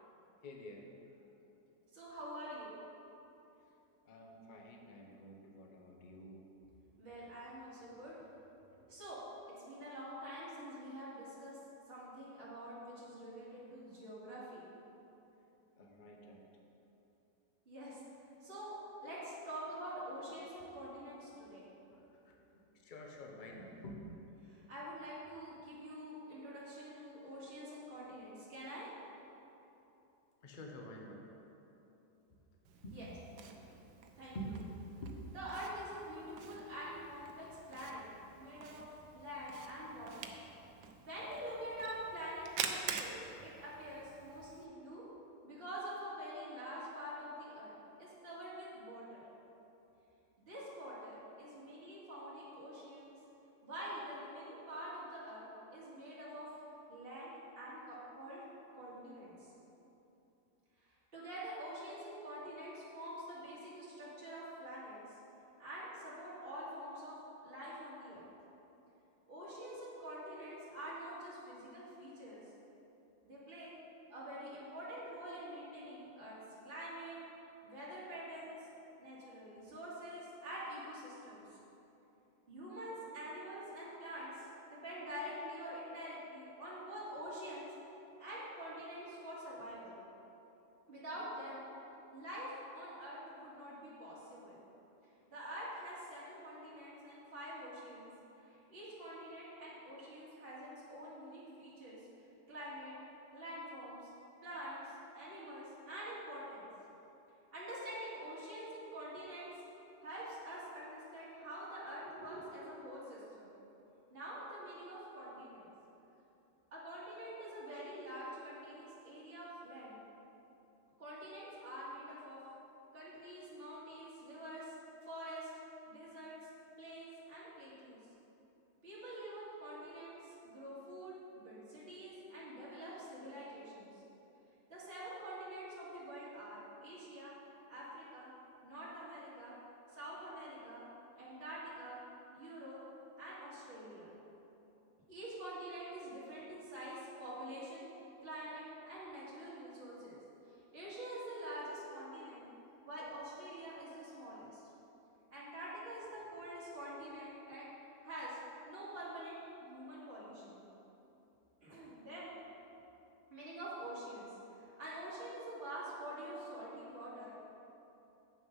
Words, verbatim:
Hey there. So, how are you? I'm fine. I'm good. What about you? Well, I am also good. So, it's been a long time since we have discussed something about which is related to geography. Uh, right, right. Yes. So, let's talk about oceans and continents today. Sure, sure. Why not? I would like to give you introduction to oceans and continents. Can I? Sure, sure. Why not? Yes. Thank you. The Earth is a beautiful and complex planet made of land and water. When we look at our planet, it appears mostly blue because of a very large part of the Earth is covered with water. This water is mainly found in oceans, while the remaining part of the Earth is made up of land and co- called continents. Together, oceans and continents forms the basic structure of planets and support all forms of life on the earth. Oceans and continents are not just physical features, they play a very important role in maintaining Earth's climate, weather patterns, natural resources, and ecosystems. Humans, animals, and plants depend directly or indirectly on both oceans and continents for survival. Without them, life on Earth would not be possible. The Earth has seven continents and five oceans. Each continent and ocean has its own unique features, climate, landforms, plants, animals, and importance. Understanding oceans and continents helps us understand how the Earth works as a whole system. Now, the meaning of continents. A continent is a very large continuous area of land. Continents are made up of countries, mountains, rivers, forests, deserts, plains, and plateaus. People live on continents, grow food, build cities, and develop civilizations. The seven continents of the world are Asia, Africa, North America, South America, Antarctica, Europe, and Australia. Each continent is different in size, population, climate, and natural resources. Asia is the largest continent, while Australia is the smallest. Antarctica is the coldest continent and has no permanent human pollution. Then, meaning of oceans. An ocean is a vast body of salty water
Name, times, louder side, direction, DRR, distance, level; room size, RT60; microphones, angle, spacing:
voice 1, 0.4-0.9 4.0-6.4 15.8-16.4 21.9-24.1 30.4-31.2 32.3-32.4 32.8-33.0 34.3-34.6 34.9-35.2, equal, 35° left, 1 dB, 0.9 m, -49 dB
voice 2, 1.9-2.7 7.0-8.3 8.9-9.2 9.6-11.6 11.9-14.6 17.7-18.0 18.4-18.8 19.0-21.7 24.4-28.9 32.9-33.1 33.5-33.7 34.2-34.4 35.3-38.1 38.4-40.3 40.8-45.0 45.4-49.2 50.5-53.2 53.6-56.5 56.9-58.4 58.7-59.5 60.8-65.0 65.6-67.1 67.4-68.2 69.3-72.4 73.2-73.7 74.1-76.4 76.6-77.2 77.6-78.7 79.0-81.4 82.5-87.7 88.2-90.0 90.9-91.7 92.1-94.6 95.3-98.1 98.4-102.1 102.5-102.9 103.3-104.1 104.4-106.7 107.5-109.5 110.0-113.5 114.1-115.7 116.7-120.0 121.0-122.4 122.9-124.7 125.0-125.5 125.9-126.3 126.8-128.0 128.8-134.0 134.7-137.3 137.7-138.3 138.6-139.6 139.9-140.8 141.2-142.0 142.3-142.8 143.2-144.1 145.1-147.9 148.2-150.2 150.5-152.4 152.8-154.7 155.3-158.4 158.7-160.6 161.6-162.3 163.3-167.4, equal, 35° right, -8 dB, 2.2 m, -46 dB
Camera, 32.6-44.6, right 6 dB, 80° right, 1.3 m, -47 dB
8.0 x 6.8 x 5.3 m, 3.0 s
omnidirectional pair, 1.9 m